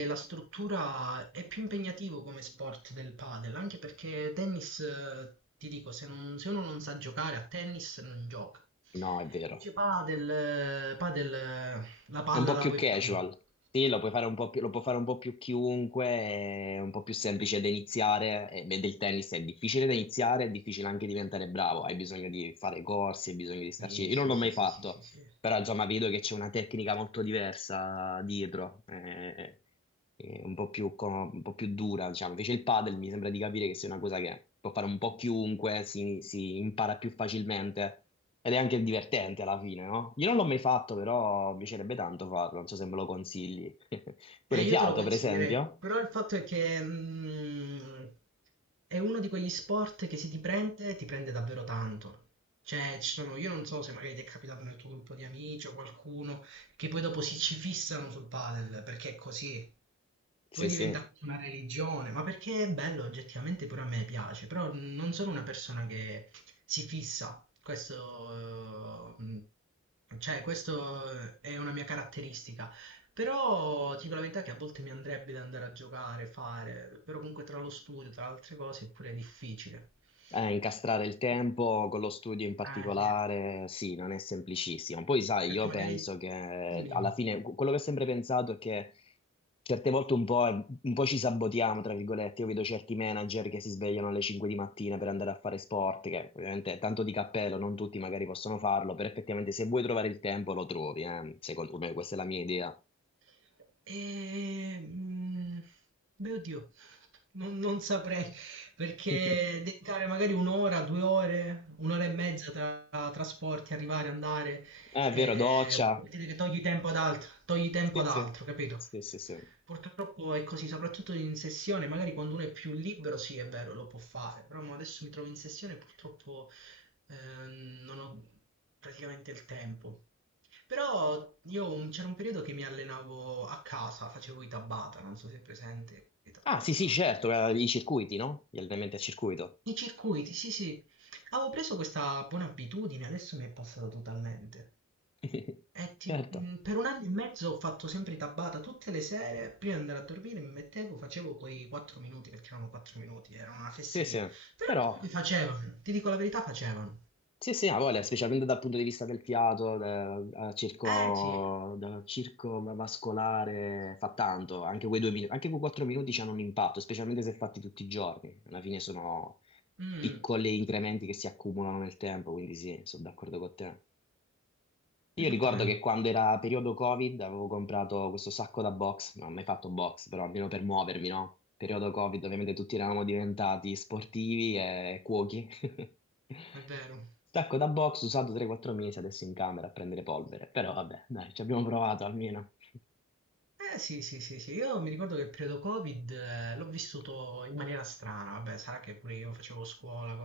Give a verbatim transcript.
la struttura è più impegnativo come sport del padel, anche perché tennis, ti dico, se, non, se uno non sa giocare a tennis non gioca. No, è vero. Invece padel, padel la palla è un po' più casual. Fare. Sì, lo puoi fare un po' più, lo può fare un po' più chiunque, è un po' più semplice da iniziare. E beh, del tennis è difficile da iniziare, è difficile anche diventare bravo, hai bisogno di fare corsi, hai bisogno di starci. Io non l'ho mai fatto, sì, sì, sì. Però insomma vedo che c'è una tecnica molto diversa dietro, è, è un po' più, un po' più dura, diciamo. Invece il padel mi sembra di capire che sia una cosa che può fare un po' chiunque, si, si impara più facilmente. Ed è anche divertente alla fine, no? Io non l'ho mai fatto, però mi piacerebbe tanto farlo, non so se me lo consigli. Pure eh, fiato, per esempio. Però il fatto è che mh, è uno di quegli sport che se ti prende, ti prende davvero tanto. Cioè, ci sono, io non so se magari ti è capitato nel tuo gruppo di amici o qualcuno, che poi dopo si ci fissano sul padel, perché è così. Poi sì, diventa sì. una religione, ma perché è bello, oggettivamente pure a me piace, però non sono una persona che si fissa. Questo, cioè, questo è una mia caratteristica. Però ti dico la verità che a volte mi andrebbe da andare a giocare, fare, però comunque tra lo studio, tra altre cose, è pure difficile. Eh, incastrare il tempo con lo studio in particolare, eh, sì, non è semplicissimo. Poi sai, io penso che alla fine, quello che ho sempre pensato è che certe volte un po', un po' ci sabotiamo, tra virgolette. Io vedo certi manager che si svegliano alle cinque di mattina per andare a fare sport, che ovviamente tanto di cappello, non tutti magari possono farlo, però effettivamente se vuoi trovare il tempo lo trovi, eh. Secondo me questa è la mia idea. E... beh, oddio, non, non saprei, perché dedicare magari un'ora, due ore, un'ora e mezza tra trasporti, arrivare, andare, eh, è vero, doccia, eh, che togli tempo ad altro, togli tempo sì, ad altro, sì. Capito? Sì, sì, sì. Purtroppo è così, soprattutto in sessione, magari quando uno è più libero, sì, è vero, lo può fare, però adesso mi trovo in sessione, purtroppo eh, non ho praticamente il tempo. Però io c'era un periodo che mi allenavo a casa, facevo i Tabata, non so se è presente. Ah, sì, sì, certo, i circuiti, no? Gli allenamenti a circuito. I circuiti, sì, sì. Avevo preso questa buona abitudine, adesso mi è passata totalmente. E ti- Certo. Per un anno e mezzo ho fatto sempre i Tabata tutte le sere, prima di andare a dormire mi mettevo, facevo quei quattro minuti, perché erano quattro minuti, era una Sì, sì, fesseria. Però però mi facevano, ti dico la verità, facevano. sì, sì, a voglia, specialmente dal punto di vista del fiato, del eh, Eh sì, circo, del circo vascolare, fa tanto, anche quei due minuti, anche quei quattro minuti hanno un impatto, specialmente se fatti tutti i giorni. Alla fine sono Mm. piccoli incrementi che si accumulano nel tempo, quindi sì, sono d'accordo con te. Io ricordo che Esattamente. quando era periodo Covid avevo comprato questo sacco da box, non ho mai fatto box, però almeno per muovermi, no? Periodo Covid, ovviamente tutti eravamo diventati sportivi e cuochi. È vero. Sacco da box usato tre quattro mesi adesso in camera a prendere polvere, però vabbè, dai, ci abbiamo provato almeno. Eh sì, sì, sì, sì, io mi ricordo che il periodo Covid eh, l'ho vissuto in maniera strana, vabbè, sarà che pure io facevo scuola,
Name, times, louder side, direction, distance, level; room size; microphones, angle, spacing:
voice 1, 0.0-5.3 5.6-8.5 8.9-9.2 9.5-13.2 23.8-24.4 24.7-24.8 25.1-25.3 44.5-48.1 48.9-52.2 52.7-59.7 60.6-66.2 66.7-69.4 70.1-79.8 80.2-80.4 82.6-83.1 85.6-86.0 86.7-87.1 103.9-105.7 106.2-107.0 107.3-118.8 119.3-126.8 127.1-128.3 128.8-130.0 130.5-136.0 136.5-136.7 139.7-144.7 145.7-157.0 160.8-161.4 169.8-170.2 175.2-175.7 186.5-187.1 193.6-200.2, right 2 dB, 60° right, 2.5 m, -36 dB
voice 2, 8.9-9.7 12.3-13.4 13.7-25.0 25.4-29.5 30.2-38.0 38.4-45.7 60.5-61.0 80.3-88.9 89.7-102.8 109.1-109.2 114.9-116.0 117.9-118.3 118.9-119.5 136.5-139.5 145.2-145.6 146.1-146.4 153.8-154.3 154.7-155.0 157.4-169.3 170.0-173.8 175.2-181.3 181.6-185.9 186.3-186.7 187.3-192.7, left 4 dB, 25° left, 0.4 m, -33 dB
14.5 x 6.1 x 2.6 m
head